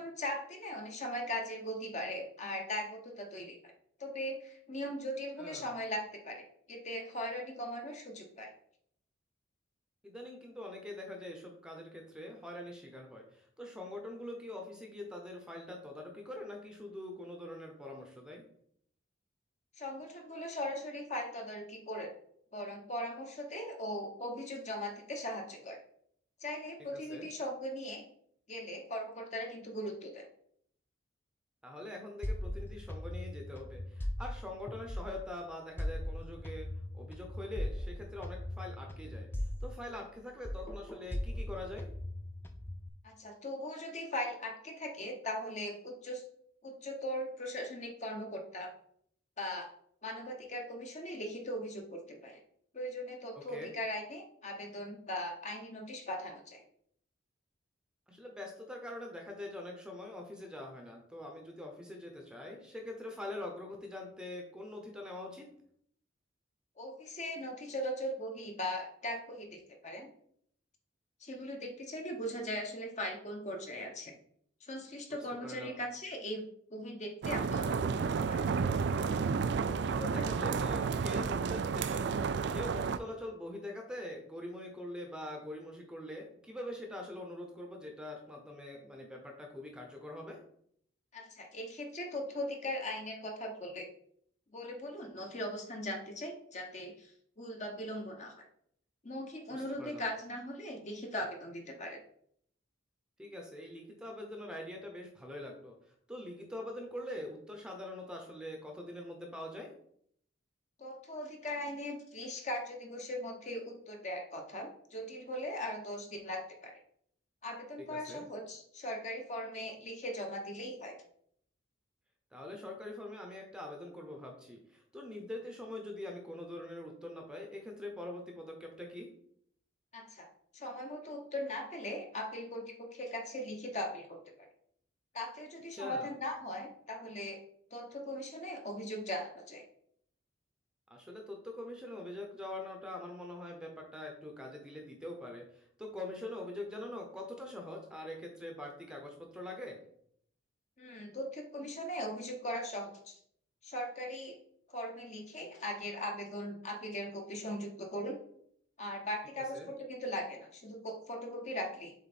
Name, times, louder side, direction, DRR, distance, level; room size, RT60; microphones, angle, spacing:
voice 1, 0.0-3.6 4.0-8.5 19.8-22.1 22.5-25.8 26.4-28.0 28.5-30.2 43.0-46.2 46.6-48.7 49.4-49.7 50.0-52.4 52.7-56.6 66.8-70.1 71.2-74.1 74.6-76.4 76.7-78.5 91.1-93.9 94.5-98.4 99.0-102.0 110.8-116.8 117.4-120.9 129.9-130.3 130.5-134.5 135.1-137.4 137.7-139.6 150.8-153.2 153.6-154.4 154.7-158.2 158.8-161.9, left 1 dB, 35° left, 2 dB, 1.1 m, -39 dB
voice 2, 5.4-5.7 10.0-18.4 26.9-27.3 31.6-36.7 36.9-41.9 53.3-53.7 58.1-65.5 75.4-75.8 79.8-82.2 82.5-90.4 99.5-100.1 103.2-109.7 117.9-118.2 122.3-129.1 135.7-136.1 140.9-149.8 159.5-159.7, left 1 dB, 5° right, 2 dB, 0.9 m, -44 dB
sound 1, 32.2-35.3 35.8-40.2 40.4-42.9, left 1 dB, 10° left, 0.4 m, -39 dB
sound 2, 77.2-83.0, right 5 dB, 60° right, 0.4 m, -31 dB
7.2 x 3.9 x 4.3 m, 0.67 s
head